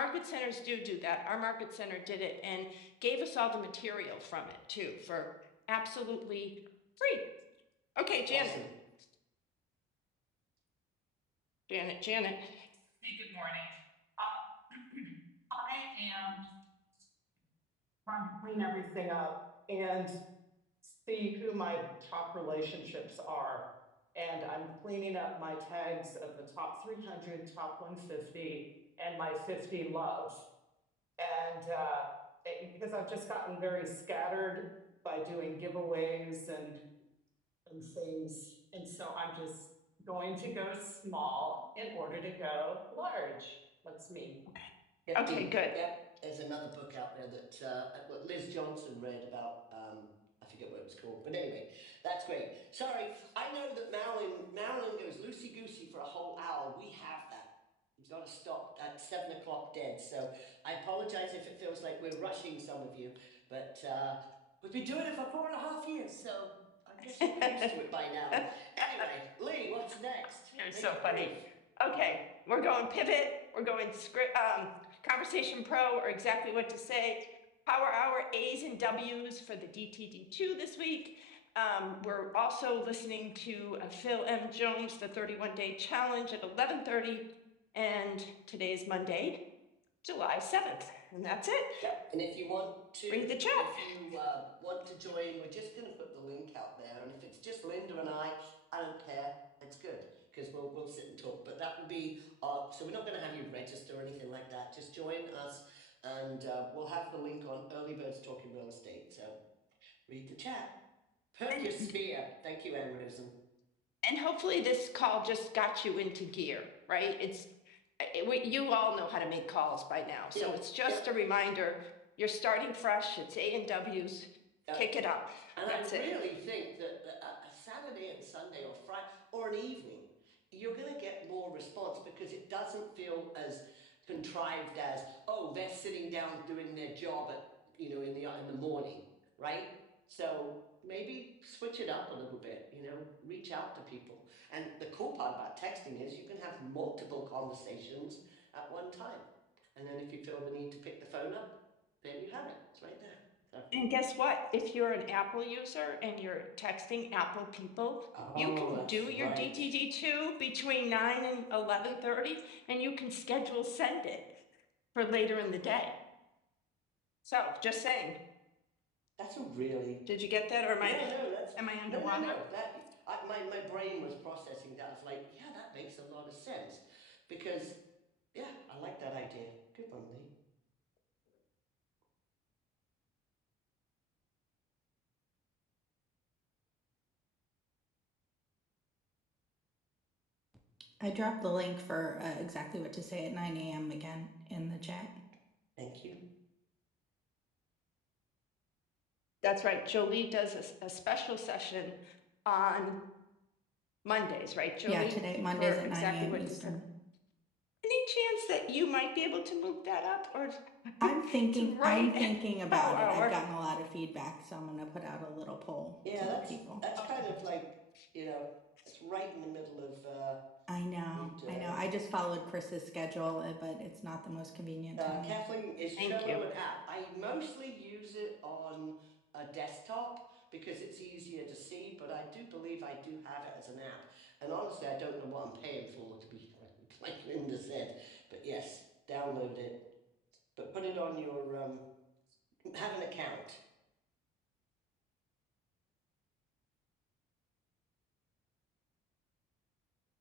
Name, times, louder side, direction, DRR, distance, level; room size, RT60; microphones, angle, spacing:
voice 1, 0.0-5.3 5.7-6.5 7.0-7.2 8.0-8.5 11.7-12.7 44.5-44.7 45.1-45.7 67.0-67.7 68.3-68.4 68.8-68.9 70.5-71.3 71.8-72.2 72.5-73.3 73.5-74.7 75.0-77.1 77.7-87.2 87.7-89.3 90.0-91.8 93.1-93.9 111.5-111.9 114.0-121.9 122.2-124.3 124.7-126.1 153.7-157.9 158.4-164.2 165.0-165.9 167.3-168.1 170.1-171.1 171.6-172.3 199.4-202.1 202.5-203.0 204.0-205.1 205.6-205.8 206.0-206.4 207.8-210.6 211.6-212.3 212.7-213.3 217.0-217.1 226.0-226.4, left 7 dB, 70° left, 8 dB, 0.5 m, -35 dB
voice 2, 8.3-8.6 45.1-45.4 45.7-45.9 46.2-50.1 50.4-57.5 58.0-64.2 64.6-66.5 66.9-71.3 91.8-93.3 93.6-99.3 99.6-100.0 100.3-109.4 109.8-110.7 111.3-113.3 120.3-120.6 120.9-121.0 124.7-124.8 125.6-137.4 137.8-139.0 139.4-139.7 140.1-140.5 140.8-149.2 149.8-151.5 152.0-153.2 153.5-153.6 158.1-159.7 169.2-170.0 170.8-177.7 178.3-180.2 195.8-196.1 216.0-217.6 218.1-218.4 218.9-220.4 221.1-221.8 225.0-239.8 240.6-241.8 242.7-243.6, right 4 dB, 85° right, 2 dB, 0.8 m, -42 dB
voice 3, 13.0-13.8 14.2-14.4 14.7-15.2 15.5-16.5 18.1-19.3 19.7-20.2 21.1-23.6 24.1-28.6 29.0-30.4 31.2-32.1 32.4-34.6 35.0-36.8 37.7-39.5 40.1-43.6 43.8-44.4, right 1 dB, 15° right, 0 dB, 1.2 m, -40 dB
voice 4, 191.0-195.1 204.9-206.9 211.0-216.8 220.7-225.3, right 1 dB, ahead, 2 dB, 0.4 m, -38 dB
5.7 x 3.6 x 2.4 m, 0.88 s
cardioid pair, 110°, 17 cm